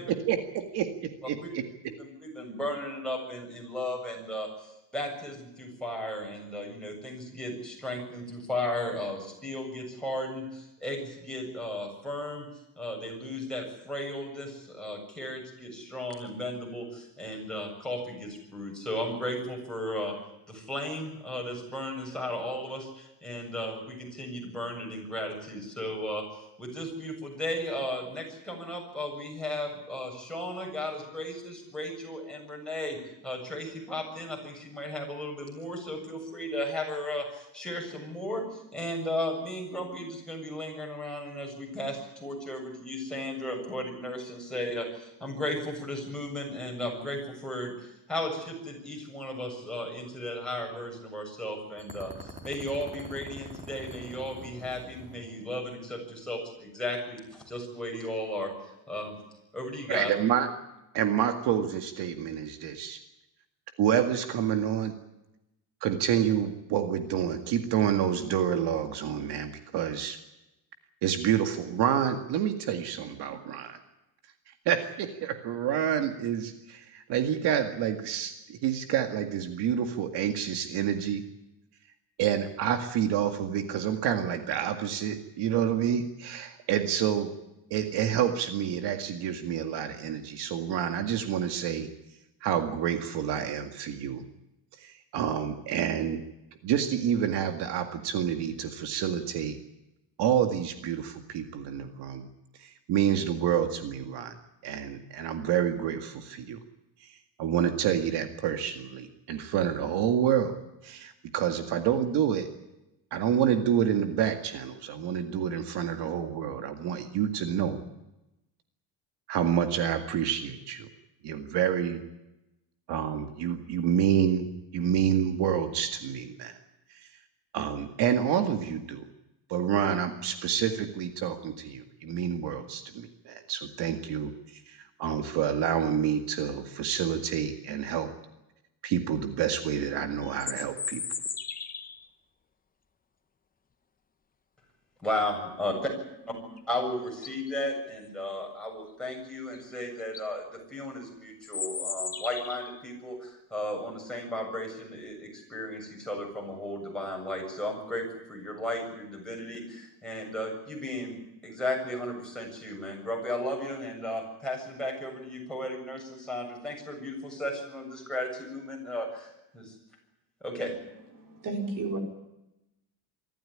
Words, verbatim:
Well, we've been, we've been burning it up in, in love and uh, baptism through fire, and uh, you know, things get strengthened through fire. Uh, steel gets hardened, eggs get uh, firm. Uh, they lose that frailness. Uh, carrots get strong and bendable, and uh, coffee gets brewed. So I'm grateful for uh, the flame uh, that's burning inside of all of us, and uh, we continue to burn it in gratitude. So. Uh, With this beautiful day, uh, next coming up, uh, we have uh, Shauna, God is gracious, Rachel, and Renee. Uh, Tracy popped in. I think she might have a little bit more, so feel free to have her uh, share some more. And uh, me and Grumpy are just going to be lingering around, and as we pass the torch over to you, Sandra, poetic nurse, and say, uh, I'm grateful for this movement, and I'm grateful for how it shifted each one of us uh, into that higher version of ourselves. And uh, may you all be radiant today. May you all be happy. May you love and accept yourselves exactly just the way you all are. Um, over to you guys. Right, and, my, and my closing statement is this. Whoever's coming on, continue what we're doing. Keep throwing those Duralogs on, man, because it's beautiful. Ron, let me tell you something about Ron. Ron is... Like he got like he's got like this beautiful anxious energy, and I feed off of it because I'm kind of like the opposite, you know what I mean? And so it, it helps me. It actually gives me a lot of energy. So Ron, I just want to say how grateful I am for you, um, and just to even have the opportunity to facilitate all these beautiful people in the room means the world to me, Ron, and and I'm very grateful for you. I want to tell you that personally in front of the whole world, because if I don't do it, I don't want to do it in the back channels. I want to do it in front of the whole world. I want you to know how much I appreciate you. You're very, um, you you mean you mean worlds to me, man. Um, and all of you do. But Ron, I'm specifically talking to you. You mean worlds to me, man. So thank you. Um, for allowing me to facilitate and help people the best way that I know how to help people. Wow. Uh, I will receive that, and uh, I will thank you and say that uh, the feeling is mutual. Um, like-minded people uh, on the same vibration experience each other from a whole divine light. So I'm grateful for your light, your divinity, and uh, you being exactly one hundred percent you, man. Grumpy, I love you, and uh, passing it back over to you, poetic nurse and Sandra. Thanks for a beautiful session on this gratitude movement. Uh, this, okay. Thank you.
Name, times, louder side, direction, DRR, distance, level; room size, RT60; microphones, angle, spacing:
voice 1, 0.1-1.6 59.9-60.5 60.9-63.0 63.8-64.9 65.8-70.2 71.0-73.8 74.7-81.2 82.2-87.3 87.7-91.9 92.4-94.2 94.8-96.2 96.6-99.6 100.2-102.3 102.6-104.4 104.6-106.6 107.0-110.6 110.8-112.5 113.1-117.8 119.3-120.9 121.2-122.0 122.9-126.6 126.9-127.1 127.5-129.1 129.5-138.1 138.8-141.0, right 9 dB, 70° right, 7 dB, 2.1 m, -28 dB
voice 2, 2.0-12.5 12.8-20.2 20.5-26.2 26.6-33.0 33.2-59.2 59.5-60.1 145.0-145.9 146.7-169.7 170.4-170.7, left 1 dB, ahead, -1 dB, 7.3 m, -35 dB
sound 1, 51.8-55.6, right 1 dB, 15° right, 4.2 m, -44 dB
sound 2, 140.2-142.1 146.6-146.7 147.1-147.5 149.5-149.6 150.0-150.3 151.4-152.8, left 6 dB, 20° left, 1.2 m, -36 dB
voice 3, 171.1-172.0, right 3 dB, 45° right, 4 dB, 4.5 m, -33 dB
24.0 x 14.0 x 9.9 m, 0.92 s
cardioid pair, 150°, 43 cm